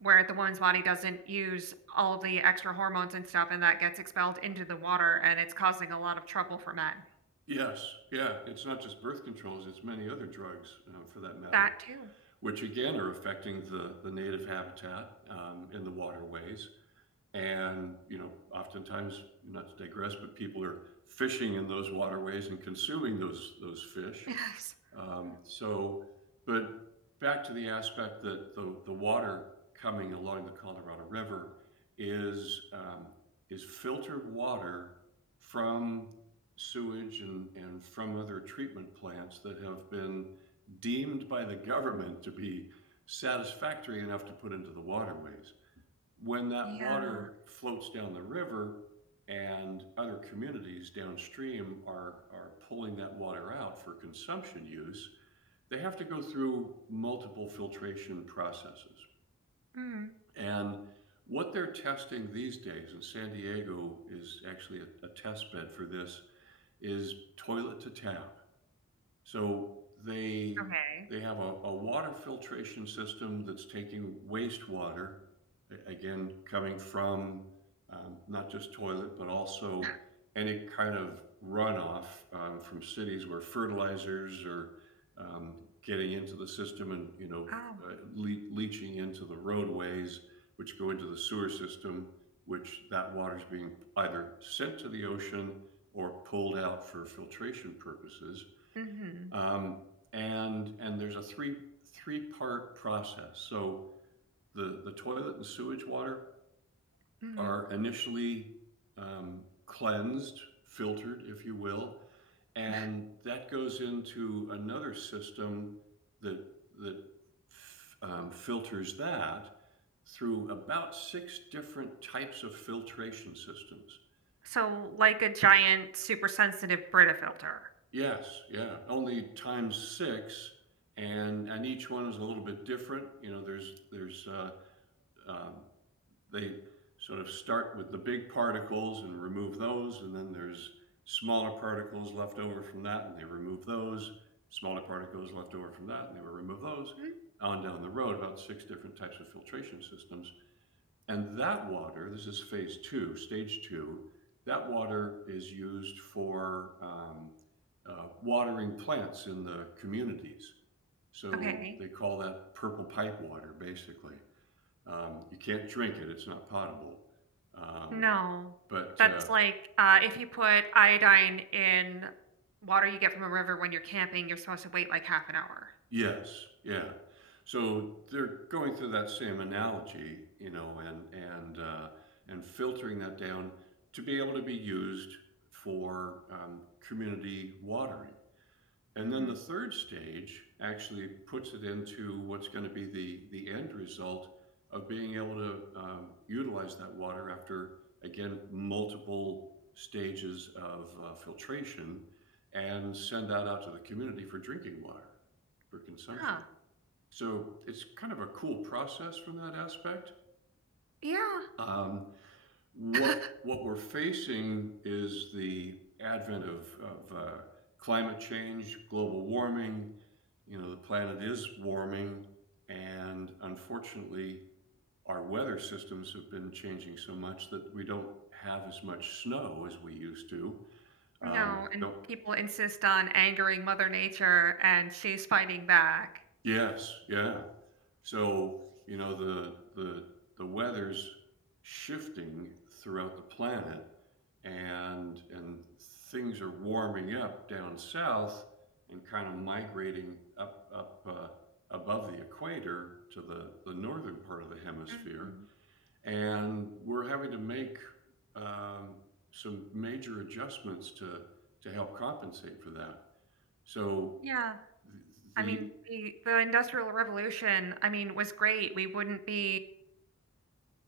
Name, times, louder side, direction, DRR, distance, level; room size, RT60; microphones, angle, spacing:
voice 1, 0.0-7.0 11.5-12.1 24.3-24.7 46.6-47.2 59.7-60.1 70.6-71.1 79.8-80.0 87.5-87.8 98.8-99.3 107.2-107.5 112.7-112.9 124.4-127.6 147.0-147.1 161.4-161.8 167.9-168.5 169.0-172.1 172.6-175.7 189.0-189.3 206.1-206.4 211.0-211.5 212.9-213.1 231.2-231.9 232.3-236.1 254.9-255.4 264.2-264.6 265.4-269.6, right 7 dB, 80° right, 14 dB, 0.7 m, -29 dB
voice 2, 7.5-11.7 12.2-16.7 17.3-20.8 21.1-24.3 24.9-25.9 26.5-26.8 27.2-29.4 29.7-31.5 32.0-33.1 33.5-34.9 35.4-36.1 36.6-40.2 40.7-42.8 43.1-45.5 46.2-48.7 49.3-55.1 55.7-59.1 60.3-60.8 61.3-64.9 65.2-68.3 69.3-69.6 70.0-70.6 71.1-75.1 75.7-77.4 77.9-79.9 80.3-84.7 85.2-85.5 85.8-87.5 87.8-90.2 90.6-92.0 92.5-93.7 94.0-95.5 95.9-98.4 99.3-99.7 100.1-101.6 101.9-103.8 104.5-106.2 107.4-108.5 109.0-112.2 112.5-115.7 116.2-116.4 116.7-117.0 117.5-119.4 120.1-124.0 127.9-130.5 131.0-134.5 135.2-135.6 136.3-136.6 137.0-140.7 141.1-144.1 144.5-146.9 147.4-150.3 151.1-154.0 154.5-157.3 157.8-160.5 161.1-164.2 164.9-167.0 167.5-168.1 168.7-169.3 175.9-181.9 182.3-183.5 183.9-185.2 185.5-188.1 188.9-194.2 194.7-197.7 198.0-199.4 199.8-202.0 202.5-205.1 205.7-206.4 207.1-210.0 211.6-212.5 212.7-213.1 213.4-217.5 217.8-219.9 220.5-222.2 222.7-224.4 225.0-230.8 231.2-231.9 236.4-237.5 238.0-238.5 238.9-240.0 240.4-241.1 241.6-243.8 244.4-248.4 248.9-251.3 251.7-255.3 256.0-257.9 258.3-259.0 259.3-261.2 261.6-263.0 263.7-264.1 264.8-265.6, right 3 dB, 65° right, 7 dB, 1.4 m, -38 dB
18.5 x 6.5 x 5.1 m, 0.81 s
head